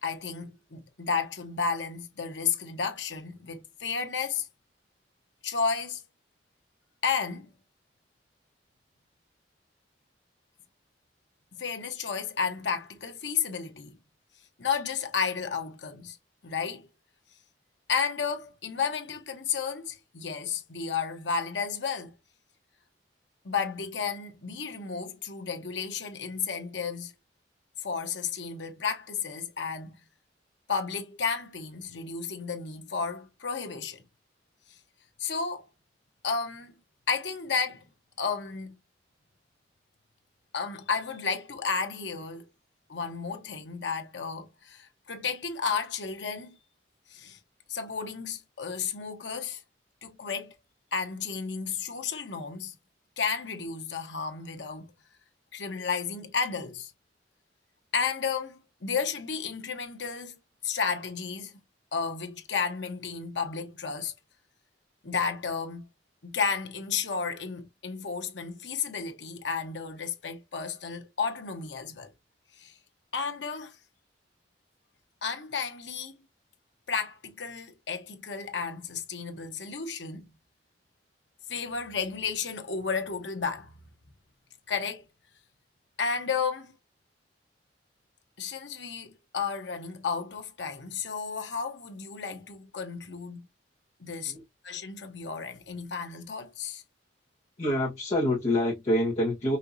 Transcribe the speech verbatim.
I think that should balance the risk reduction with fairness, choice, and fairness, choice, and practical feasibility, not just idle outcomes, right? And uh, environmental concerns, yes, they are valid as well, but they can be removed through regulation incentives for sustainable practices and public campaigns, reducing the need for prohibition. So, um, I think that um, um, I would like to add here one more thing that uh, protecting our children, supporting uh, smokers to quit, and changing social norms can reduce the harm without criminalizing adults. And um, there should be incremental strategies uh, which can maintain public trust that um, can ensure in enforcement feasibility and uh, respect personal autonomy as well. And uh, untimely, practical, ethical, and sustainable solution favor regulation over a total ban. Correct? And um, since we are running out of time, so how would you like to conclude this discussion from your end? Any final thoughts? Yeah, absolutely. Like in conclusion,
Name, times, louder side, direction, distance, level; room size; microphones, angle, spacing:
voice 1, 0.0-4.5 5.4-6.0 7.0-7.5 11.6-14.0 14.6-16.2 16.4-16.9 17.9-22.1 23.4-27.1 27.8-30.0 30.7-34.0 35.2-35.7 36.2-36.7 37.1-37.8 38.2-38.8 40.5-42.5 42.9-46.6 47.1-47.4 47.7-49.6 50.0-50.5 50.9-52.8 53.2-54.9 55.5-56.9 57.9-61.6 61.9-64.1 65.0-65.9 66.2-72.1 72.6-72.8 73.1-73.8 75.2-76.2 76.9-80.3 81.5-83.7 84.7-85.1 86.0-86.7 88.4-93.4 94.0-94.3 94.6-96.8, left 5 dB, 85° left, 1.0 m, -32 dB
voice 2, 97.6-99.6, left 1 dB, 40° left, 1.3 m, -26 dB
5.5 x 2.8 x 2.6 m
head